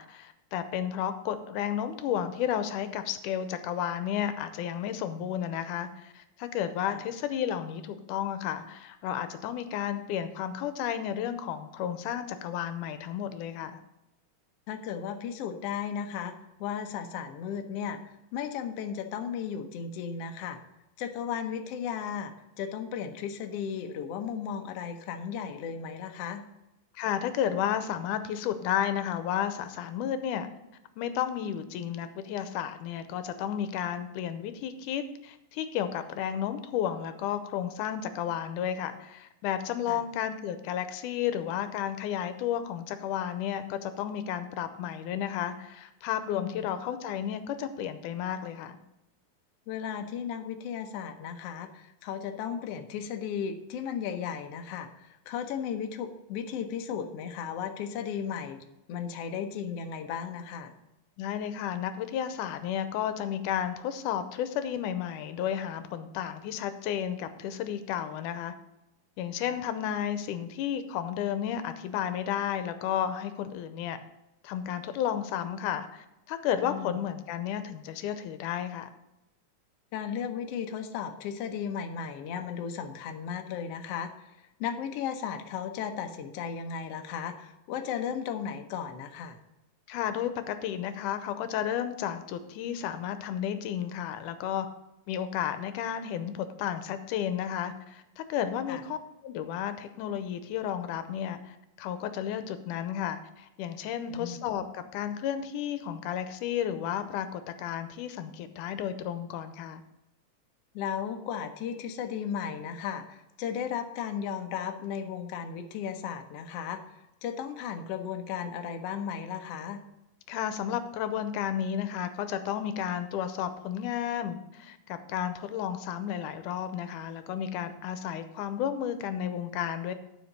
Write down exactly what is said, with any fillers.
แต่เป็นเพราะกฎแรงโน้มถ่วงที่เราใช้กับสเกลจักรวาลเนี่ยอาจจะยังไม่สมบูรณ์นะนะคะถ้าเกิดว่าทฤษฎีเหล่านี้ถูกต้องอะค่ะเราอาจจะต้องมีการเปลี่ยนความเข้าใจในเรื่องของโครงสร้างจักรวาลใหม่ทั้งหมดเลยค่ะ ถ้าเกิดว่าพิสูจน์ได้นะคะว่าสสารมืดเนี่ยไม่จำเป็นจะต้องมีอยู่จริงๆนะคะจักรวาลวิทยาจะต้องเปลี่ยนทฤษฎีหรือว่ามุมมองอะไรครั้งใหญ่เลยไหมล่ะคะค่ะถ้าเกิดว่าสามารถพิสูจน์ได้นะคะว่าสสารมืดเนี่ยไม่ต้องมีอยู่จริงนักวิทยาศาสตร์เนี่ยก็จะต้องมีการเปลี่ยนวิธีคิดที่เกี่ยวกับแรงโน้มถ่วงแล้วก็โครงสร้างจักรวาลด้วยค่ะแบบจำลองค่ะการเกิดกาแล็กซีหรือว่าการขยายตัวของจักรวาลเนี่ยก็จะต้องมีการปรับใหม่ด้วยนะคะภาพรวมที่เราเข้าใจเนี่ยก็จะเปลี่ยนไปมากเลยค่ะ เวลาที่นักวิทยาศาสตร์นะคะเขาจะต้องเปลี่ยนทฤษฎีที่มันใหญ่ๆนะคะเขาจะมีวิธีวิธีพิสูจน์ไหมคะว่าทฤษฎีใหม่มันใช้ได้จริงยังไงบ้างนะคะได้เลยค่ะนักวิทยาศาสตร์เนี่ยก็จะมีการทดสอบทฤษฎีใหม่ๆโดยหาผลต่างที่ชัดเจนกับทฤษฎีเก่าอะนะคะอย่างเช่นทำนายสิ่งที่ของเดิมเนี่ยอธิบายไม่ได้แล้วก็ให้คนอื่นเนี่ยทำการทดลองซ้ำค่ะถ้าเกิดว่าผลเหมือนอืม กันเนี่ยถึงจะเชื่อถือได้ค่ะ การเลือกวิธีทดสอบทฤษฎีใหม่ๆเนี่ยมันดูสำคัญมากเลยนะคะนักวิทยาศาสตร์เขาจะตัดสินใจยังไงล่ะคะว่าจะเริ่มตรงไหนก่อนนะคะค่ะโดยปกตินะคะเขาก็จะเริ่มจากจุดที่สามารถทำได้จริงค่ะแล้วก็มีโอกาสในการเห็นผลต่างชัดเจนนะคะถ้าเกิดว่ามีข้อค่ะมูลหรือว่าเทคโนโลยีที่รองรับเนี่ยเขาก็จะเลือกจุดนั้นค่ะอย่างเช่นทดสอบกับการเคลื่อนที่ของกาแล็กซีหรือว่าปรากฏการณ์ที่สังเกตได้โดยตรงก่อนค่ะ แล้วกว่าที่ทฤษฎีใหม่นะคะจะได้รับการยอมรับในวงการวิทยาศาสตร์นะคะจะต้องผ่านกระบวนการอะไรบ้างไหมล่ะคะค่ะสำหรับกระบวนการนี้นะคะก็จะต้องมีการตรวจสอบผลงานกับการทดลองซ้ำหลายๆรอบนะคะแล้วก็มีการอาศัยความร่วมมือกันในวงการด้วย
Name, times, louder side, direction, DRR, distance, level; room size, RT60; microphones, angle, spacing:
voice 1, 0.0-13.8 27.0-30.5 31.0-48.8 61.2-68.5 69.2-74.0 74.4-78.9 89.9-94.7 95.1-99.0 99.2-109.8 120.3-129.9, left 9 dB, 90° left, 10 dB, 2.2 m, -32 dB
voice 2, 14.7-16.3 16.6-20.6 21.0-26.4 39.9-40.0 46.3-46.7 49.7-60.7 76.6-77.0 79.9-89.4 98.7-98.8 104.1-104.4 110.7-119.8, left 7 dB, 65° left, 5 dB, 1.6 m, -35 dB
11.0 x 5.0 x 6.6 m, 0.92 s
omnidirectional pair, 3.6 m